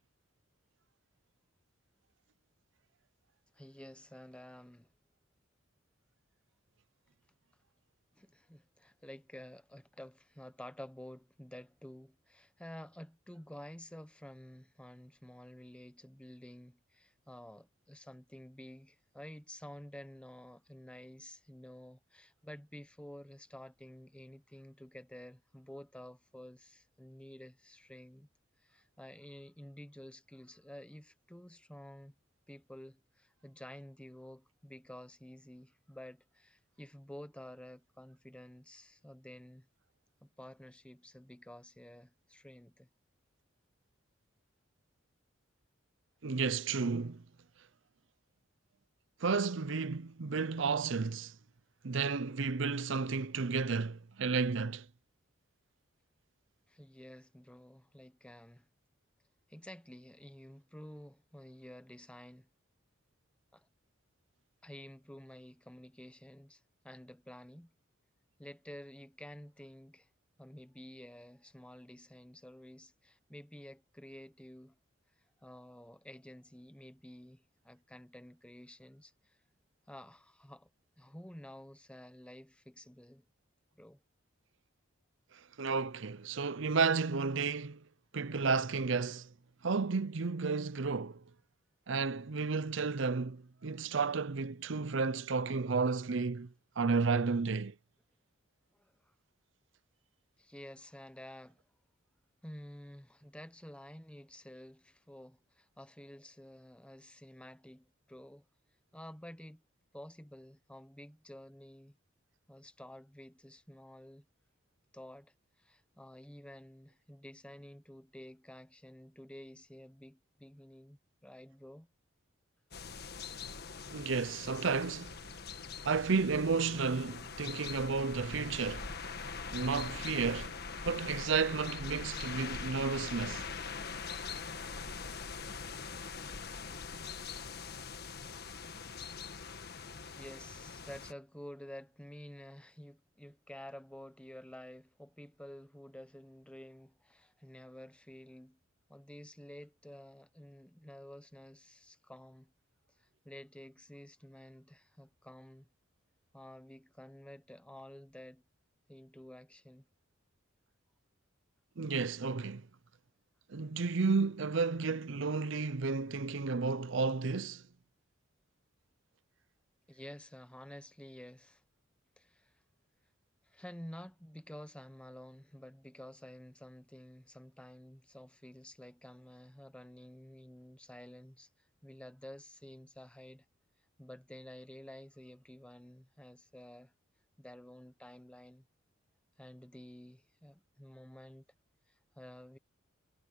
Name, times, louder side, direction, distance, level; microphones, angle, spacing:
voice 1, 3.5-4.9 8.1-28.3 28.6-32.1 32.5-39.7 40.2-42.9 56.7-58.7 59.5-62.5 63.5-63.7 64.6-67.7 68.4-70.1 70.4-74.8 75.4-79.4 79.9-80.7 81.0-83.2 83.7-84.0 98.7-99.1 100.4-101.6 102.4-108.5 108.9-109.6 109.9-112.0 112.5-114.2 114.9-121.9 140.0-148.6 148.9-152.5 153.0-155.7 156.3-158.4 158.9-159.9 169.9-171.6 172.2-172.5 173.4-183.4 184.0-186.9 187.4-188.6 189.4-191.4 191.9-192.6, left 1 dB, 5° left, 1.0 m, -51 dB
voice 2, 46.2-47.2 49.2-51.3 51.8-54.9 85.6-87.8 88.1-89.3 89.6-91.2 91.9-97.7 123.9-125.2 125.8-128.9 129.5-130.6 130.8-133.5 161.8-162.7 163.5-167.6, right 4 dB, 65° right, 0.6 m, -32 dB
sound 1, 122.7-141.1, left 5 dB, 50° left, 1.5 m, -43 dB
head